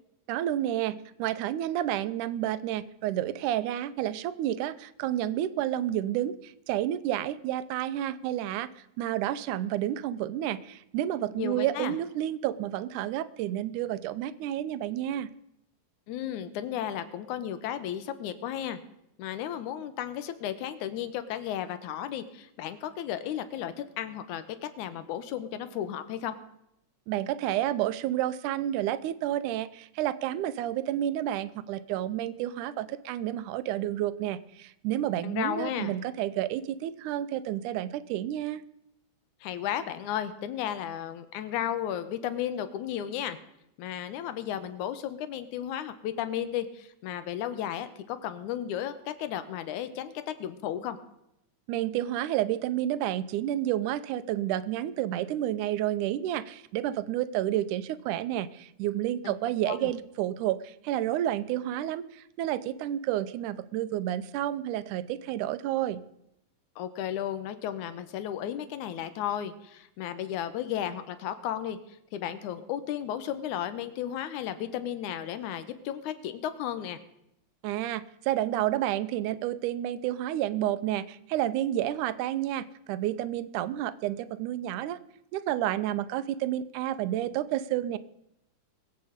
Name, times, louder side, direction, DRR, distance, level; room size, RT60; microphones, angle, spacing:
voice 1, 0.3-8.7 9.0-15.3 27.1-38.6 51.7-66.0 77.6-85.0 85.3-88.0, right 12 dB, 85° right, 14 dB, 2.2 m, -30 dB
voice 2, 11.4-11.9 16.1-18.8 19.2-26.4 35.2-35.9 39.4-43.4 43.8-51.0 59.2-59.4 59.7-59.9 66.8-77.0, left 10 dB, 80° left, 11 dB, 2.3 m, -34 dB
22.0 x 8.0 x 5.1 m, 0.81 s
omnidirectional pair, 3.5 m